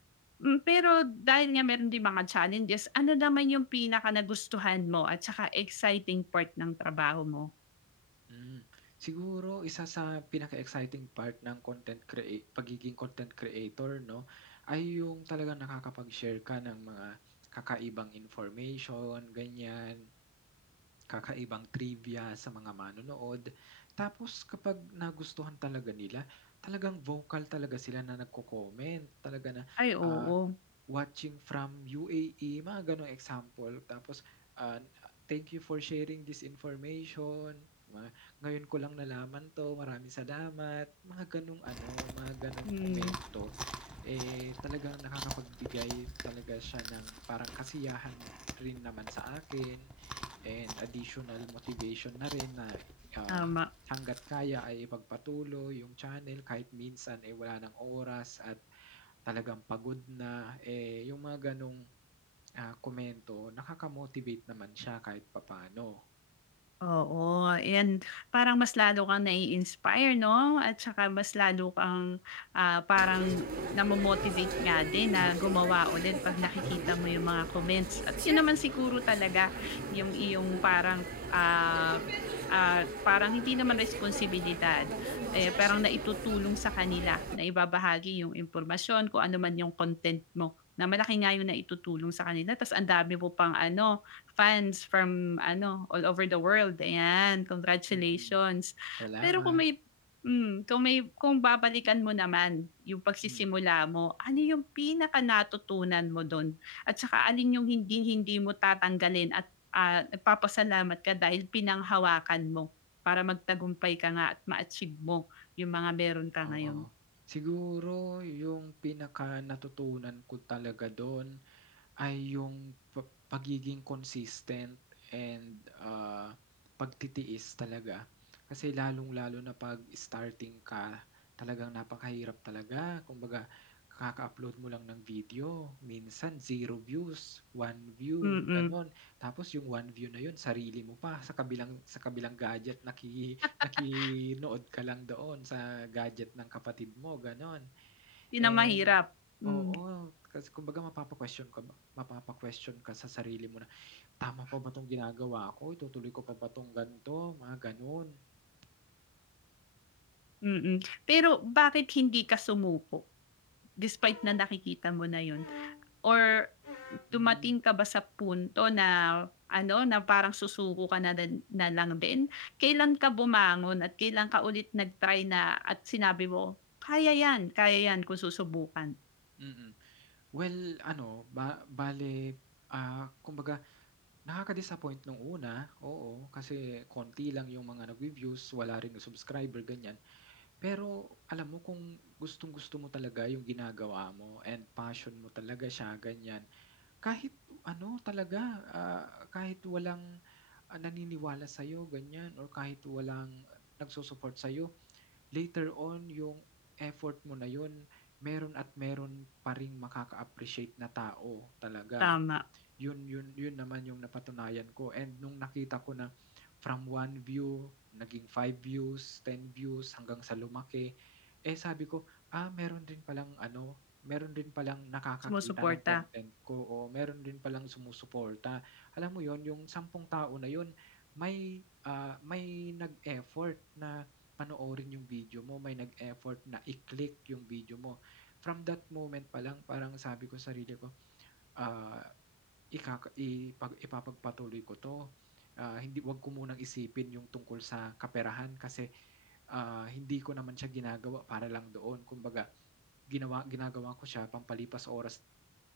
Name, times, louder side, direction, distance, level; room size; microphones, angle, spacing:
voice 1, 0.4-7.5 29.8-30.6 42.6-43.2 53.3-53.7 66.8-82.0 82.5-90.5 90.8-99.8 100.2-109.4 109.7-112.7 113.1-115.2 115.6-116.9 138.2-138.7 143.9-144.1 148.3-149.0 149.4-149.8 160.4-163.0 163.8-165.7 166.0-166.5 166.9-176.6 176.8-179.0 212.0-212.4 225.3-226.0, left 6 dB, 60° left, 0.5 m, -29 dB
voice 2, 8.3-17.2 17.5-20.1 21.1-30.3 30.9-52.8 53.1-53.6 53.9-61.9 62.5-65.2 65.5-66.0 79.3-79.8 97.9-98.4 99.0-99.6 103.2-103.5 116.4-116.9 117.3-123.0 123.3-126.4 126.8-128.1 128.5-148.9 149.4-158.2 167.1-167.5 179.4-182.4 182.7-183.9 184.2-206.4 206.8-212.1 212.8-216.1 216.4-223.8 224.0-234.1 234.4-240.9 241.2-242.1 242.7-245.1 245.6-252.5 253.1-255.2, right 4 dB, 75° right, 0.7 m, -41 dB
Chewing mastication, 41.6-54.7, right 1 dB, 5° right, 0.4 m, -47 dB
sound 1, 73.0-87.4, right 4 dB, 40° right, 0.7 m, -37 dB
sound 2, 164.0-164.5 165.3-165.9 166.6-167.2 168.4-168.5, left 5 dB, 80° left, 1.4 m, -47 dB
7.6 x 5.4 x 4.5 m
head